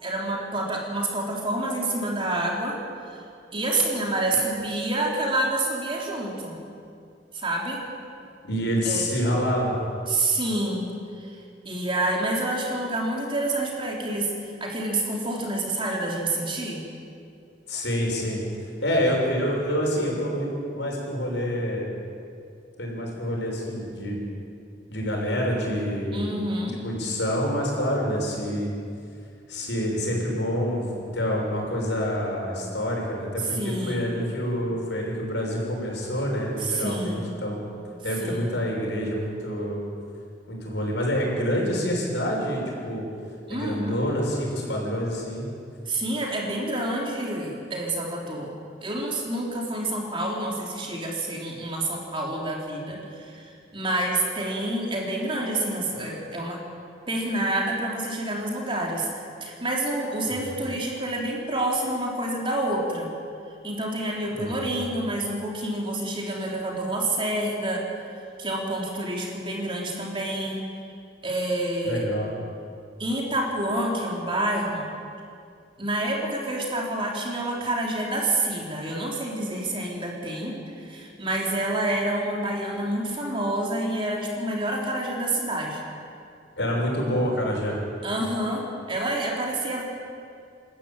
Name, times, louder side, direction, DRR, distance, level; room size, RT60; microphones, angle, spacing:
voice 1, 0.0-2.8 3.1-3.2 3.5-6.6 7.3-7.8 8.8-9.1 10.1-10.9 11.2-11.4 11.7-16.8 26.1-26.8 33.5-34.1 36.6-37.3 38.2-38.5 43.5-44.0 45.9-56.6 57.1-59.1 59.4-63.1 63.6-67.8 68.4-70.6 71.2-72.0 73.0-74.9 75.8-85.8 88.0-89.8, right 1 dB, 30° right, -2 dB, 3.7 m, -28 dB
voice 2, 8.4-9.7 17.7-18.4 18.8-21.9 22.8-24.2 24.9-26.3 26.8-28.7 29.5-37.6 38.0-39.8 40.5-43.0 43.5-45.5 60.3-60.6 64.3-64.8 71.8-72.3 86.6-87.8, equal, 75° left, -1 dB, 6.3 m, -27 dB
27.5 x 13.5 x 8.9 m, 2.4 s
head